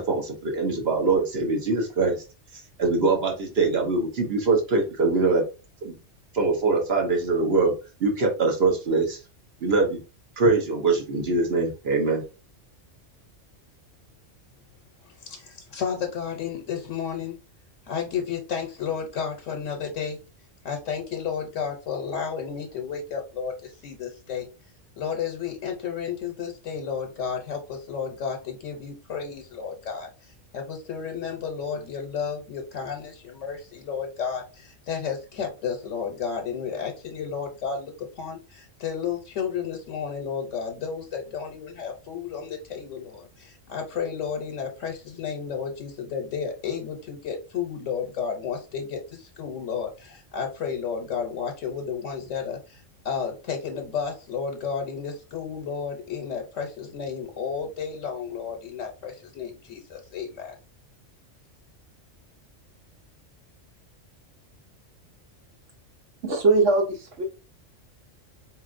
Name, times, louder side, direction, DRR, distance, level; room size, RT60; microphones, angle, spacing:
voice 1, 0.0-2.2 2.5-5.4 5.8-5.9 6.3-7.7 8.0-9.2 9.6-10.0 10.4-12.2, right 3 dB, 55° right, 2 dB, 1.2 m, -23 dB
voice 2, 15.0-17.4 17.9-20.2 20.6-24.5 25.0-60.5, left 6 dB, 75° left, 2 dB, 1.1 m, -32 dB
voice 3, 66.2-67.2, right 3 dB, 75° right, 2 dB, 1.4 m, -21 dB
4.2 x 3.0 x 2.5 m, 0.31 s
omnidirectional pair, 1.3 m